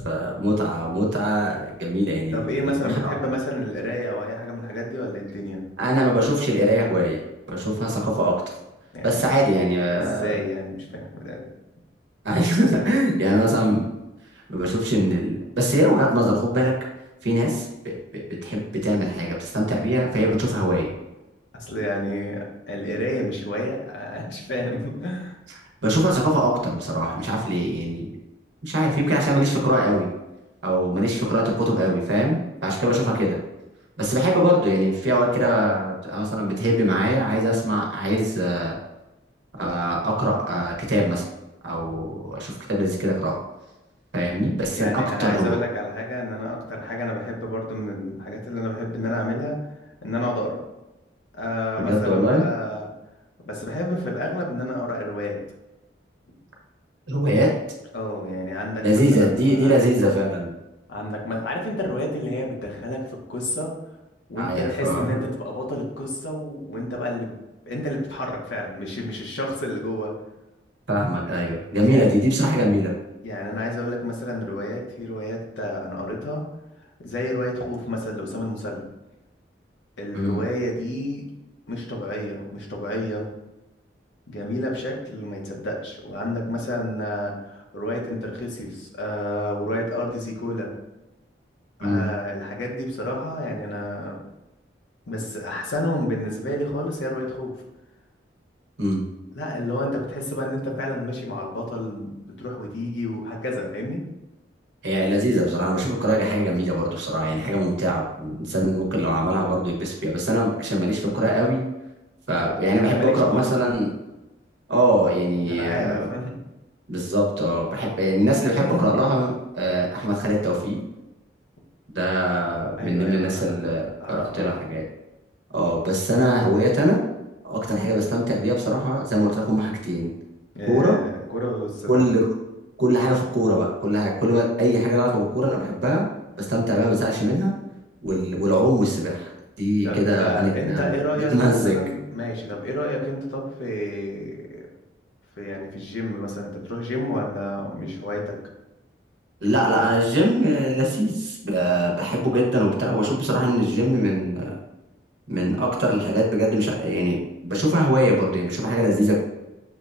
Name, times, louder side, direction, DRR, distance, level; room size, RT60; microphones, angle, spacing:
voice 1, 0.0-3.2 5.8-7.2 7.5-8.3 9.0-10.4 12.2-13.9 14.5-16.7 17.2-20.9 25.8-28.1 28.6-30.1 30.6-33.4 34.0-38.8 39.5-41.2 41.6-43.4 44.1-45.6 51.9-52.4 57.1-57.5 58.8-60.5 64.4-65.2 70.9-72.9 80.1-80.4 91.8-92.1 98.8-99.0 104.8-111.6 112.3-113.9 114.7-116.1 116.9-120.8 121.9-124.8 125.5-127.0 127.4-130.1 130.7-131.0 131.9-132.3 132.8-136.0 136.4-137.5 138.0-139.3 139.6-141.8 149.4-154.6 155.3-159.2, equal, 85° right, -1 dB, 1.0 m, -22 dB
voice 2, 2.3-5.6 8.9-9.2 10.0-11.5 21.5-25.4 44.7-49.6 50.0-50.6 51.3-52.9 53.4-55.4 57.9-59.8 60.9-63.7 64.3-67.3 67.6-70.1 71.9-72.1 73.2-76.4 77.0-78.8 80.0-81.2 81.7-83.3 84.3-90.7 91.8-94.2 95.1-97.5 99.3-102.1 102.4-104.0 112.8-113.5 115.4-116.3 118.6-119.0 122.8-123.5 124.0-124.5 130.5-132.0 139.8-144.6 145.4-148.3, left 1 dB, 85° left, -1 dB, 1.0 m, -29 dB
6.6 x 2.2 x 2.6 m, 0.97 s
head